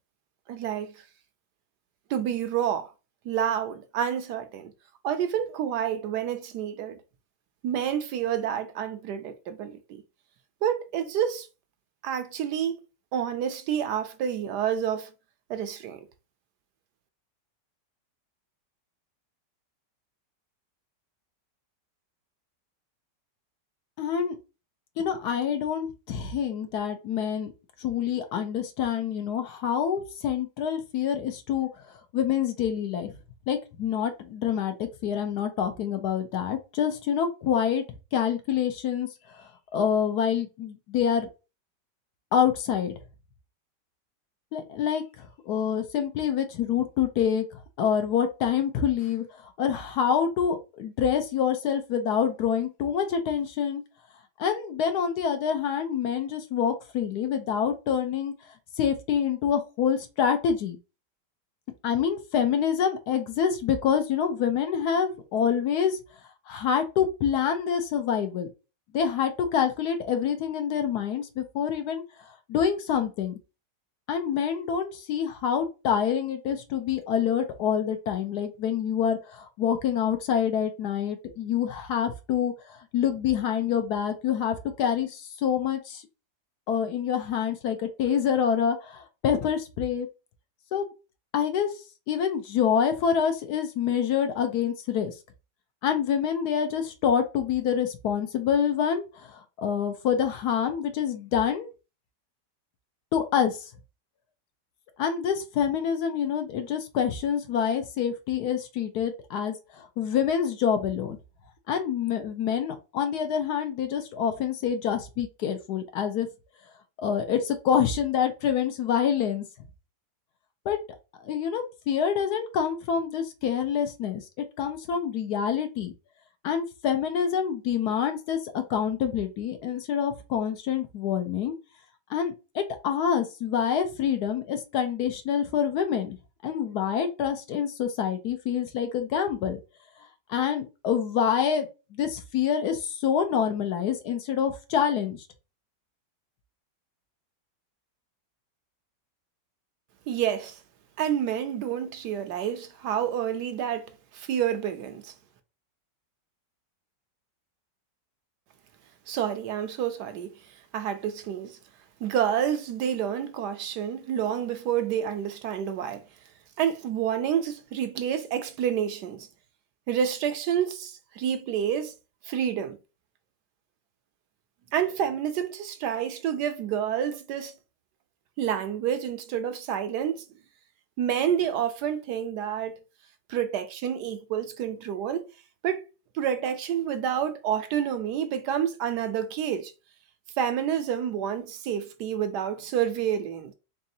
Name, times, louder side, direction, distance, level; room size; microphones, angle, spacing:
voice 1, 0.5-0.9 2.1-2.9 3.2-4.7 5.0-7.0 7.6-10.0 10.6-11.5 12.0-12.8 13.1-15.1 15.5-16.1 150.1-150.6 151.0-155.1 159.1-160.3 160.7-161.6 162.0-166.0 166.6-169.3 169.9-171.9 172.2-172.8 174.7-177.5 178.4-180.2 181.0-182.8 183.3-185.3 185.6-185.8 186.1-189.7 190.4-193.5, right 9 dB, 75° right, 1.2 m, -28 dB
voice 2, 24.0-24.4 25.0-27.5 27.8-31.7 32.1-33.1 33.5-37.8 38.1-39.1 39.3-39.4 39.7-41.3 42.3-42.9 44.5-45.0 45.5-47.4 47.8-49.2 49.6-53.8 54.4-58.3 58.8-60.8 61.8-66.0 66.5-68.5 68.9-72.0 72.5-73.4 74.1-86.0 86.7-90.1 90.7-90.8 91.3-91.7 92.1-95.1 95.8-101.7 103.1-103.6 105.0-111.2 111.7-116.3 117.0-119.4 120.6-120.8 121.2-124.2 124.6-125.9 126.4-131.6 132.1-136.2 136.4-139.6 140.3-145.2, left 8 dB, 70° left, 1.2 m, -26 dB
4.1 x 3.6 x 2.7 m
omnidirectional pair, 1.9 m